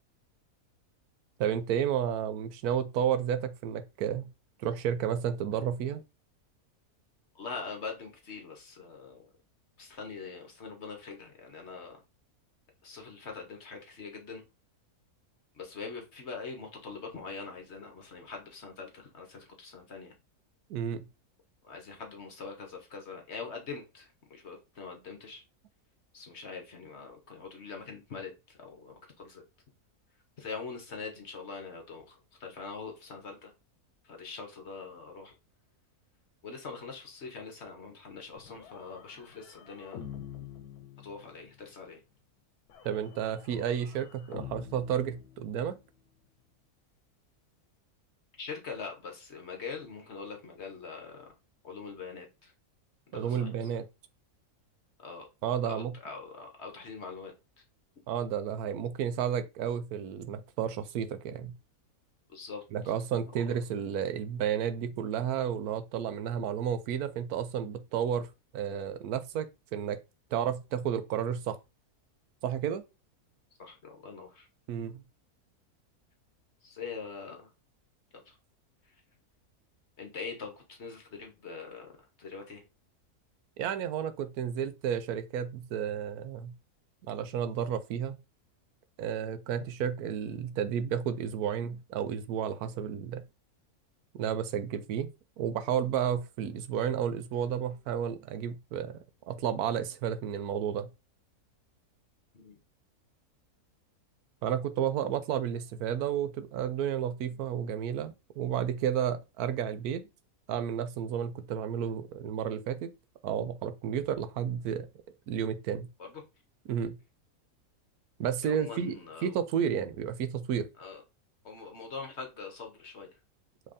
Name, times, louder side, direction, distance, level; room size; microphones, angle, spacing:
voice 1, 1.4-4.3 4.6-6.0 20.7-21.1 42.8-45.8 53.1-53.9 55.4-55.9 58.1-61.5 62.7-68.3 68.5-70.0 70.3-71.6 72.4-72.8 74.7-75.0 83.6-86.5 87.1-88.2 89.0-93.2 94.1-95.1 95.4-99.0 99.3-100.9 104.4-110.0 110.5-112.9 113.2-114.9 115.3-115.9 116.7-117.0 118.2-119.0 119.2-120.7, right 9 dB, 80° right, 1.1 m, -32 dB
voice 2, 7.3-9.3 9.8-12.0 12.8-14.4 15.5-20.1 21.6-25.4 26.1-29.4 30.4-33.5 34.0-35.3 36.4-40.1 41.0-42.0 48.4-51.3 51.6-52.5 53.1-53.7 55.0-55.3 55.7-57.3 62.3-62.9 73.6-74.5 76.6-77.5 78.1-78.4 78.9-79.0 80.0-81.9 82.2-82.6 102.3-102.6 116.0-116.2 118.4-119.3 120.8-121.0 121.4-123.1, left 4 dB, 50° left, 1.2 m, -43 dB
sound 1, 38.3-41.6 42.7-46.0, left 9 dB, 80° left, 1.2 m, -47 dB
5.3 x 3.3 x 2.6 m
omnidirectional pair, 1.6 m